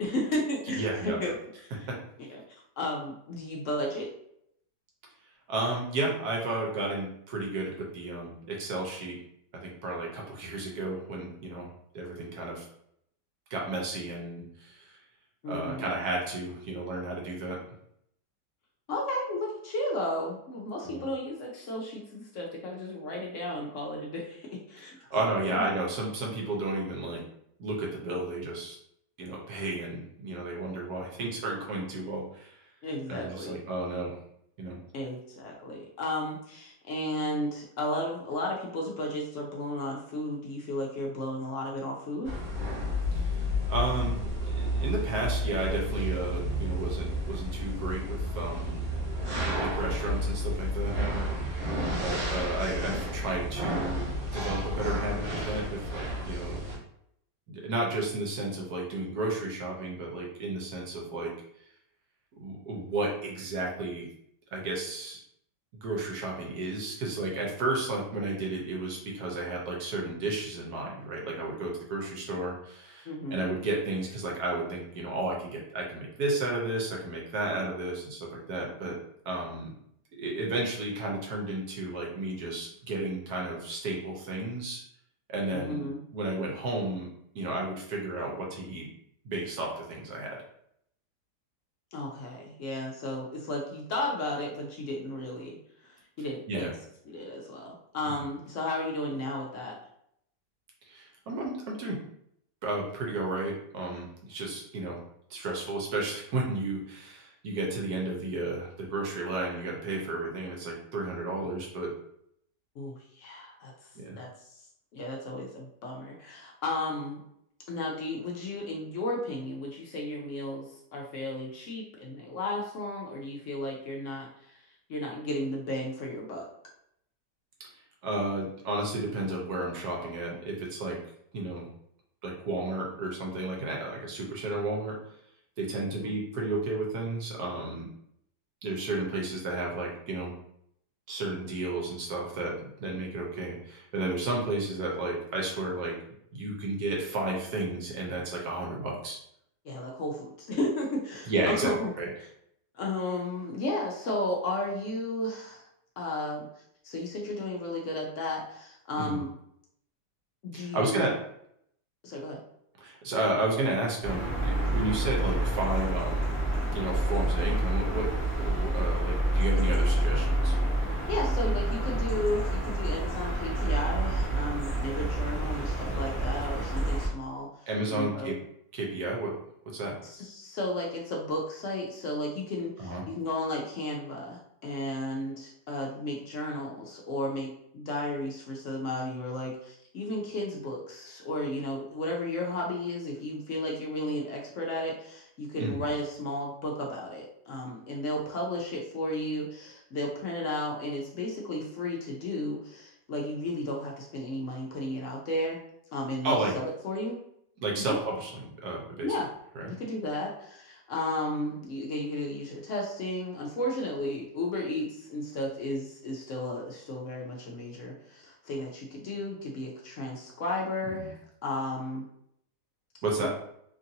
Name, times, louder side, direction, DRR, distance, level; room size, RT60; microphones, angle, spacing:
voice 1, 0.0-1.4 2.2-4.1 15.4-15.9 18.9-25.0 25.5-25.6 32.8-33.6 34.9-42.3 51.6-52.0 73.1-73.5 85.5-86.0 91.9-95.6 95.8-96.7 97.1-99.7 112.8-113.9 114.2-114.6 114.9-117.2 117.7-126.5 135.9-136.1 149.6-151.9 152.7-155.6 156.0-156.5 156.8-159.3 160.4-161.0 162.0-162.4 171.1-178.4 180.0-205.6 205.9-207.2 207.8-208.0 209.0-209.3 209.6-222.1 223.2-223.3, left 1 dB, 75° left, -1 dB, 0.7 m, -34 dB
voice 2, 0.7-1.3 5.5-9.2 9.5-11.7 11.9-12.6 13.5-14.8 15.5-17.6 20.8-21.0 25.1-27.2 27.6-28.8 29.2-32.5 33.1-34.2 34.6-34.8 43.7-44.2 44.5-48.8 49.6-50.9 52.0-56.6 57.5-61.3 62.4-64.1 64.5-65.2 65.8-79.0 79.3-79.7 80.2-84.8 85.3-85.8 86.1-87.1 87.3-88.9 89.2-90.4 96.5-96.7 100.9-102.0 102.6-105.0 105.3-111.9 113.9-114.2 128.0-131.0 131.3-131.7 132.2-135.0 135.6-137.9 138.6-140.3 141.1-145.9 146.3-149.2 151.3-152.1 159.0-159.2 160.5-161.1 162.8-166.3 166.7-168.1 168.4-170.6 177.7-178.3 178.7-179.3 179.7-179.9 182.8-183.0 195.6-195.9 206.2-206.5 207.6-209.1 209.6-209.8 221.0-221.1 223.0-223.3, right 2 dB, 70° right, -1 dB, 1.2 m, -32 dB
sound 1, 42.2-56.8, equal, 40° right, 1.2 m, -31 dB
sound 2, 164.0-177.1, right 1 dB, 15° left, 0.5 m, -28 dB
3.0 x 2.6 x 2.6 m, 0.72 s
omnidirectional pair, 1.8 m